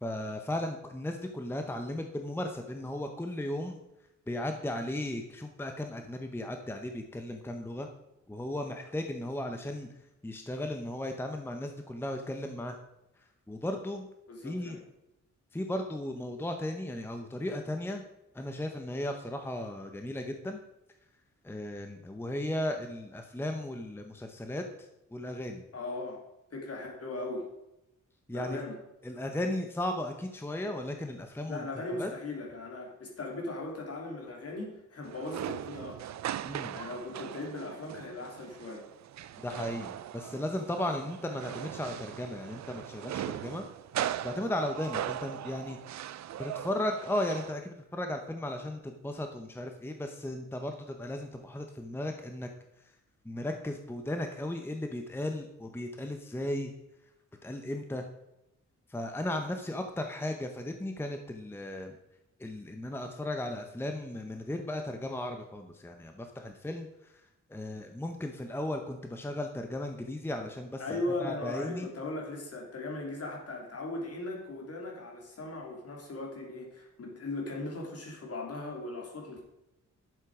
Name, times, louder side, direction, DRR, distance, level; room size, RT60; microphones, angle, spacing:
voice 1, 0.0-3.8 4.3-7.9 8.3-9.9 10.2-12.8 13.2-14.1 14.4-14.8 15.5-18.0 18.3-20.6 21.4-25.6 28.3-28.6 29.0-31.7 32.0-32.1 36.4-36.8 39.4-43.6 44.2-45.8 46.4-52.5 52.8-52.9 53.2-56.7 57.4-58.0 58.9-62.0 62.4-71.9, left 1 dB, 10° left, 5 dB, 0.8 m, -36 dB
voice 2, 14.3-14.8 25.7-26.2 26.5-27.5 28.3-28.8 31.5-36.0 36.7-38.9 70.8-79.4, left 2 dB, 50° left, 0 dB, 3.1 m, -38 dB
sound 1, 35.0-47.5, right 11 dB, 65° right, 0.5 m, -39 dB
11.5 x 7.4 x 4.9 m, 0.89 s
wide cardioid pair, 150°, 30 cm